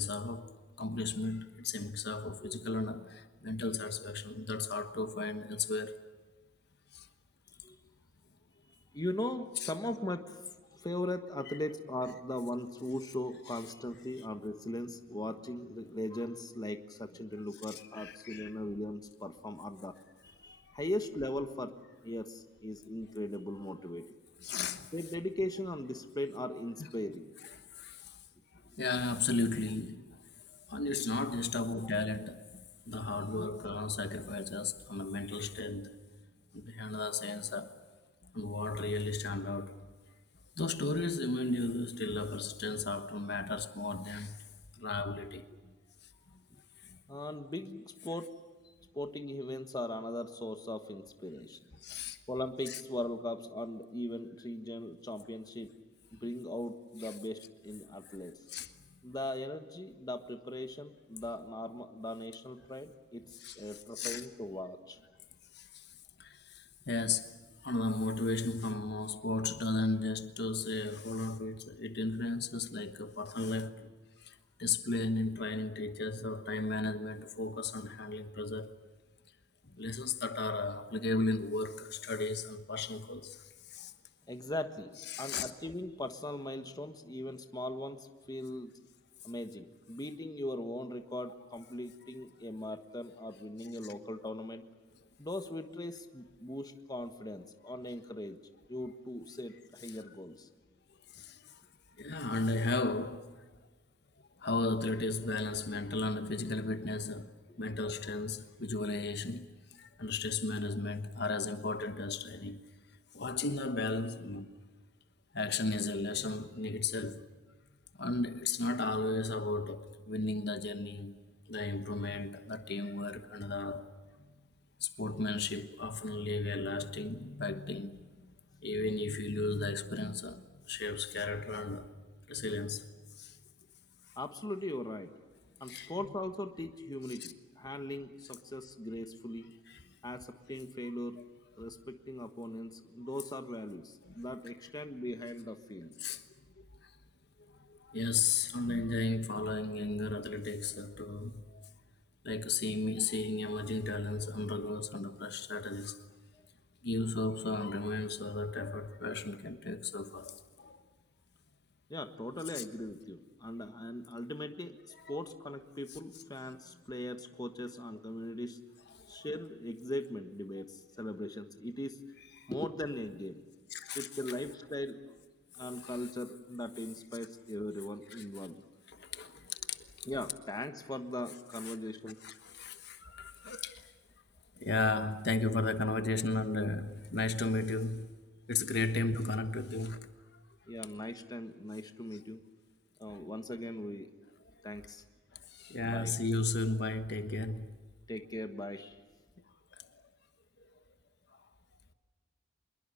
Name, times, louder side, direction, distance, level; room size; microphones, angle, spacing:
voice 1, 0.0-6.0 6.9-7.1 9.6-9.7 17.7-18.5 24.4-24.9 27.7-28.1 28.8-30.2 30.7-36.0 36.5-37.7 38.3-39.7 40.6-44.4 44.8-45.4 51.8-52.2 52.7-52.8 58.5-58.7 63.4-64.3 65.5-65.8 66.2-67.3 67.6-73.9 74.3-74.4 74.6-78.7 79.8-83.4 83.7-83.9 85.1-85.5 99.9-100.0 101.1-101.6 102.0-103.3 104.4-107.3 107.6-109.5 109.8-112.6 113.1-114.5 115.3-117.2 118.0-121.2 121.5-123.9 124.8-128.0 128.6-131.9 132.3-132.9 133.2-133.4 135.7-135.9 137.2-137.3 139.7-139.8 144.0-144.2 146.0-146.2 146.6-146.7 147.7-151.7 152.2-156.0 156.8-160.8 162.5-162.6 165.1-165.2 165.9-166.0 168.9-169.3 172.4-172.5 173.7-174.5 175.6-176.0 178.1-178.2 178.9-180.1 181.5-181.8 182.2-183.9 184.6-188.1 188.5-190.1 193.1-193.2 195.5-197.7 199.8-199.9, left 3 dB, 55° left, 1.3 m, -35 dB
voice 2, 2.4-2.7 7.6-7.8 8.9-10.4 10.7-19.9 20.2-24.1 24.9-27.3 31.7-31.9 32.9-33.5 46.5-46.6 47.1-48.3 48.6-51.6 52.3-55.7 56.1-58.4 59.0-63.3 63.5-65.0 84.3-88.7 89.2-94.6 95.2-98.4 98.7-100.5 107.5-107.6 134.2-135.2 135.6-139.5 140.0-141.2 141.6-146.0 161.9-168.6 169.1-172.0 172.5-173.4 173.9-175.0 175.5-178.6 180.0-182.2 190.7-192.4 193.0-194.1 194.6-195.0 195.8-196.2 198.1-199.0, left 1 dB, 20° left, 1.4 m, -40 dB
25.5 x 22.0 x 8.6 m
head